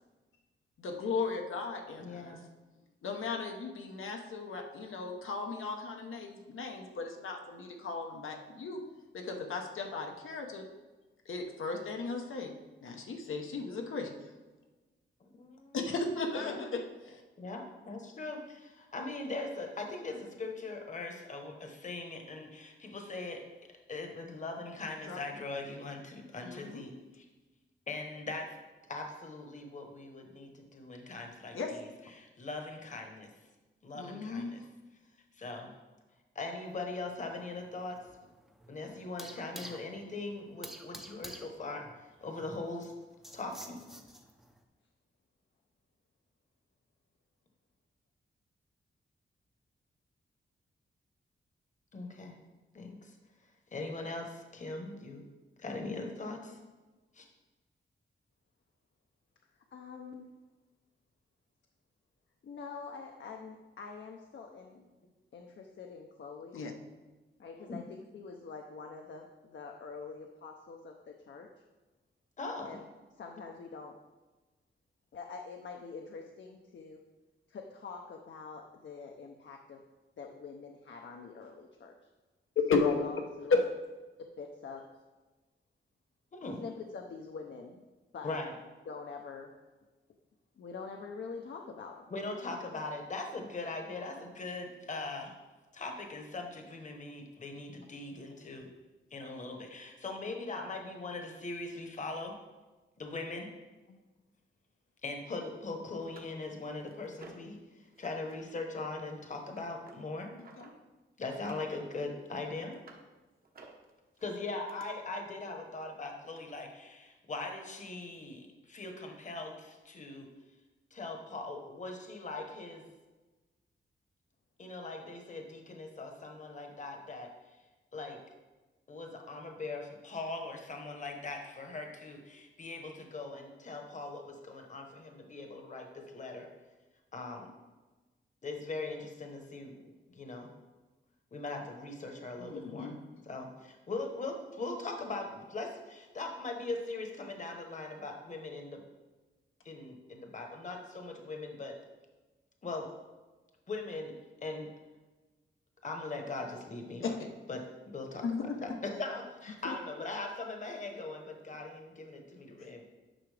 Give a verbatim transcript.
the glory of God in yeah. us. No matter you be nasty, you know, call me all kind of names, names, but it's not for me to call them back to you, because if I step out of character, it first thing they're gonna say, now she said she was a Christian. Yeah, that's true. I mean, there's a, I think there's a scripture or a, a saying, and people say, it, with love and kindness I draw you unto unto mm-hmm. thee, and that's absolutely what we would need to do in times like yes. these. Love and kindness. Love mm-hmm. and kindness. So, anybody else have any other thoughts? Vanessa, you want to chime in with anything? What, what you heard so far over the whole talking? Okay, thanks. Anyone else? Kim, you got any other thoughts? Um, no, I, I'm, I am still in, interested in Chloe. Yeah. Right, because I think he was like one of the, the early apostles of the church. Oh. And sometimes we don't, it might be interesting to to talk about the impact of that women had on the early church. Snippets of, hmm. snippets of these women, but right. we don't ever, we don't ever really talk about it. We don't talk about it. That's a good idea. That's a good uh, topic and subject we maybe they need to dig into in a little bit. So maybe that might be one of the series we follow, the women, and put, put Chloe in as one of the persons we try to research on and talk about more. That sounds like a good idea. Because, yeah, I, I did have a thought about Chloe, like, why did she feel compelled to tell Paul? Was she like his, you know, like they say a deaconess or someone like that, that, like, was an armor bearer for Paul or someone like that, for her to be able to go and tell Paul what was going on, for him to be able to write this letter. Um, it's very interesting to see, you know, we might have to research her a little bit more. So we'll we'll we'll talk about, let's, that might be a series coming down the line about women in the in in the Bible. Not so much women, but well, women, and I'm gonna let God just lead me, but we'll talk about that. I don't know, but I have something in my head going, but God ain't giving it to me to read.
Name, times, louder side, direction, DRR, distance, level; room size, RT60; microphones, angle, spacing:
voice 1, 0.8-2.4 3.0-8.8 9.1-10.6 11.2-12.5 12.8-14.1 15.7-17.2 25.0-25.2 26.4-26.8 31.5-31.7 33.9-34.5 66.5-66.7 82.7-83.0 110.4-110.7 142.4-143.0 157.0-157.1 158.2-158.6, left 4 dB, 90° left, 2 dB, 1.0 m, -36 dB
voice 2, 2.0-2.4 15.2-15.8 16.3-16.6 17.4-23.4 23.9-27.3 27.9-28.5 28.9-31.9 32.1-33.3 33.8-34.6 35.4-35.7 36.3-38.0 38.7-42.9 43.3-43.8 51.9-52.4 52.7-53.1 53.7-55.3 55.6-56.6 57.1-57.3 67.6-67.8 72.4-72.8 86.3-86.6 88.2-88.6 92.1-95.3 95.7-98.7 99.1-102.3 103.0-103.5 105.0-110.3 111.2-112.7 114.2-120.3 120.9-122.8 124.6-127.3 127.9-128.2 128.9-136.5 137.1-137.5 138.4-140.5 141.3-142.9 143.3-148.8 149.6-151.8 152.6-152.9 153.7-154.1 154.4-154.7 155.8-157.2 157.5-162.8, left 3 dB, 40° left, 3 dB, 1.0 m, -40 dB
sound 1, 36.7-44.6, right 1 dB, ahead, 0.6 m, -50 dB
voice 3, 59.7-60.3 62.4-64.8 65.3-66.7 67.4-71.5 72.6-72.8 73.2-73.9 75.1-77.0 77.5-79.8 80.2-81.9 82.9-83.6 84.2-84.8 86.6-87.8 88.1-88.4 88.9-89.5 90.6-92.0 103.9-104.0 159.6-159.8, left 5 dB, 65° left, 2 dB, 0.7 m, -45 dB
sound 2, 105.5-105.6 106.0-107.6 107.9-108.4 108.6-110.7 111.2-111.9 112.2-113.0 113.4-114.9 115.8-115.9 116.4-116.5, right 3 dB, 45° right, 1.1 m, -55 dB
10.0 x 5.9 x 3.3 m, 1.2 s
wide cardioid pair, 150°, 20 cm